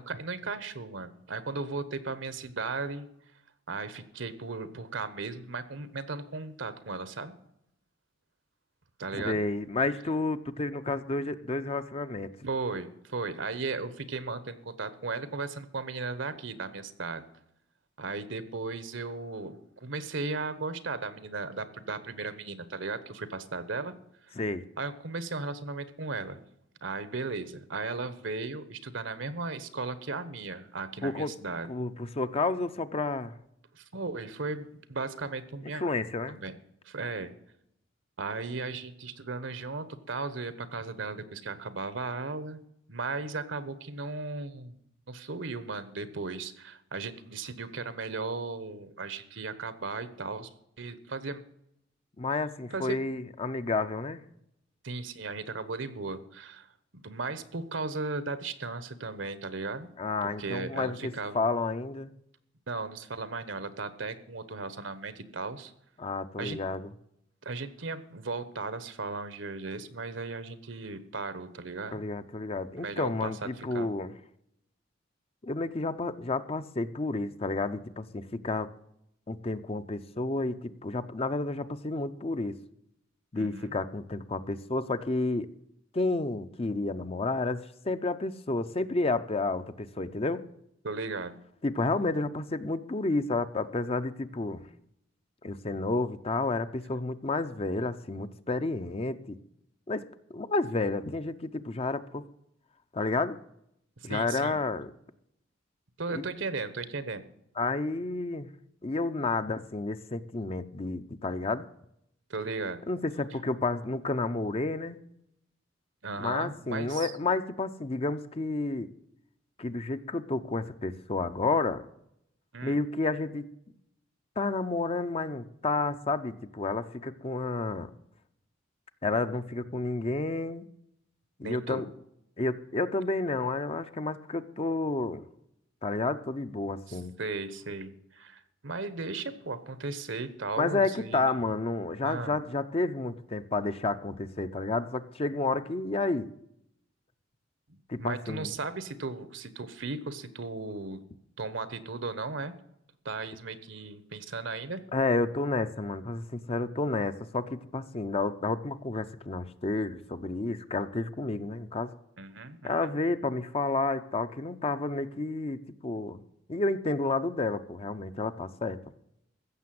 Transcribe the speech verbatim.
ca- não encaixou, mano. Aí quando eu voltei pra minha cidade, aí fiquei por, por cá mesmo, mas com, mantendo contato com ela, sabe? Tá ligado? Sei. Mas tu, tu teve, no caso, dois, dois relacionamentos. Foi, foi. Aí eh, eu fiquei mantendo contato com ela e conversando com a menina daqui, da minha cidade. Aí depois eu comecei a gostar da menina, da, da primeira menina, tá ligado? Que eu fui pra cidade dela. Sei. Aí eu comecei um relacionamento com ela. Aí beleza. Aí ela veio estudar na mesma escola que a minha, aqui na Por, minha con- cidade. por, por sua causa ou só pra Foi, foi basicamente por minha influência, conta, né? velho. É. Aí a gente estudando junto, tal, eu ia pra casa dela depois que acabava a aula, mas acabou que não, não fluiu, mano, depois. A gente decidiu que era melhor a gente acabar e tal, e fazia, Mas assim, fazer, foi amigável, né? sim, sim, a gente acabou de boa. Mas por causa da distância também, tá ligado? Ah, Porque então, mas ela vocês se ficava, falam ainda? não, não se fala mais não, ela tá até com outro relacionamento e tal. Ah, tô A gente ligado. A gente tinha voltado a se falar uns dias desses, mas aí a gente parou, tá Tô ligado? ligado, tô ligado. Então, Melhor mano, passar de ficar. tipo, eu meio que já, pa- já passei por isso, tá ligado? E, tipo assim, ficar um tempo com uma pessoa e, tipo, já, na verdade eu já passei muito por isso. De ficar com um tempo com a pessoa, só que quem queria namorar era sempre a pessoa, sempre é a, a outra pessoa, entendeu? Tô ligado. Tipo, realmente eu já passei muito por isso, a- apesar de, tipo, eu ser novo e tal, era pessoas muito mais velhas, assim, muito experiente. Mas mais velha, tinha gente que, tipo, já era, pro- tá ligado? Já Sim, sim. era. Tô, eu tô E entendendo, tô entendendo. aí. E eu nada, assim, nesse sentimento de, de, tá ligado? Tô Eu não ligado. sei se é porque eu passo- nunca namorei, né? Mas Aham, assim, não é. mas. Mas, tipo assim, digamos que. Que do jeito que eu tô com essa pessoa agora, meio Hum, que a gente tá namorando, mas não tá, sabe? Tipo, ela fica com a. Ela não fica com ninguém. E eu, nem tu. tam... eu, eu também não. Eu acho que é mais porque eu tô. Tá ligado? Tô de boa, assim. Sei, sei. Mas deixa, pô, acontecer e Mas tal. é que tá, E... mano. Já, já, Ah, já teve muito tempo pra deixar acontecer, tá ligado? Só que chega uma hora que. E aí? Tipo mas tu não assim. sabe se tu, se tu fica ou se tu toma uma atitude ou não, é? Tu tá aí meio que pensando ainda? É, eu tô nessa, mano. Pra ser sincero, eu tô nessa. Só que, tipo assim, da, da última conversa que nós teve sobre isso, que ela teve comigo, né? No caso. Uhum, Ela uhum. veio pra me falar e tal, que não tava meio que, tipo. E eu entendo o lado dela, pô. Realmente ela tá certa.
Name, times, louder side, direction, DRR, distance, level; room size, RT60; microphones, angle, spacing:
voice 1, 0.0-3.1 3.7-7.3 9.0-9.4 12.4-17.2 18.0-23.9 24.8-26.4 26.8-31.7 33.7-35.8 36.3-36.6 36.8-37.3 38.2-42.6 42.9-44.8 45.1-50.5 50.8-51.4 52.7-53.0 54.8-56.7 56.9-59.9 60.2-61.5 62.7-65.7 66.4-66.6 67.4-72.0 72.8-73.9 83.3-83.8 90.8-91.4 104.0-104.6 106.0-107.3 112.3-112.8 116.0-117.1 122.5-122.8 131.4-131.9 136.9-141.2 142.0-142.4 147.7-151.0 151.4-152.6 153.0-154.8 162.2-163.0, right 3 dB, 75° right, 13 dB, 1.2 m, -36 dB
voice 2, 9.1-12.3 24.4-24.6 31.0-31.3 31.7-33.3 35.7-36.4 52.2-54.2 60.0-62.1 66.0-66.9 71.9-74.1 75.4-78.7 79.3-82.6 83.3-85.5 85.9-90.4 91.6-94.6 95.4-99.4 99.9-100.0 100.3-102.2 102.9-103.4 104.0-104.9 106.1-106.2 107.6-108.5 108.8-111.6 112.9-115.0 116.2-118.9 119.6-121.8 122.6-123.5 124.4-127.9 129.0-130.7 131.4-131.9 132.4-135.2 135.8-137.1 140.6-146.3 147.9-148.5 154.9-161.9 162.6-166.2 166.5-168.8, left 3 dB, 30° left, 11 dB, 0.6 m, -30 dB
15.5 x 6.8 x 7.7 m, 0.76 s
head